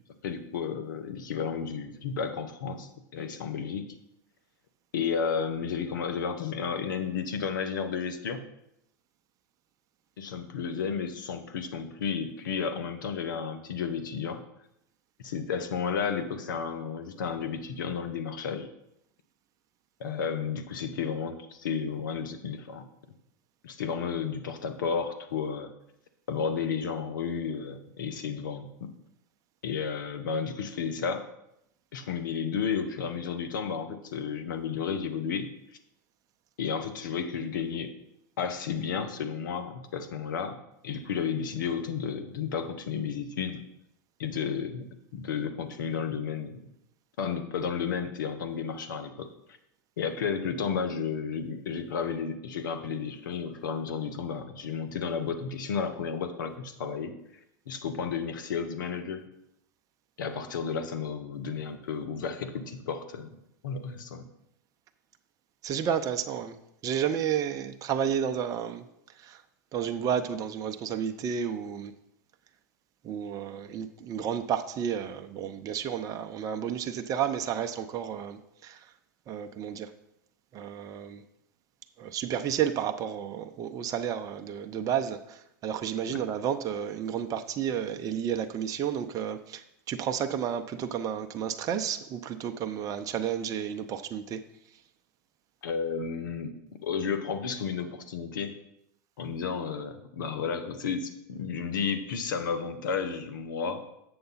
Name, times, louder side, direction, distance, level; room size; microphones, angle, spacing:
voice 1, 0.2-3.9 4.9-8.4 10.2-14.4 15.2-18.7 20.0-22.9 23.6-25.7 26.3-28.9 29.6-31.3 31.9-35.5 36.6-37.9 38.4-40.6 40.8-43.6 44.2-44.9 45.1-46.6 47.2-49.3 50.0-57.2 57.7-59.2 60.2-63.3 63.6-64.2 95.6-96.5 96.8-98.5 99.2-103.8, left 6 dB, 75° left, 0.9 m, -32 dB
voice 2, 65.6-69.4 69.7-71.9 73.0-78.9 79.3-79.9 80.5-81.2 82.0-94.4, right 8 dB, 30° right, 0.6 m, -31 dB
7.8 x 6.7 x 4.0 m
hypercardioid pair, 100°, 11 cm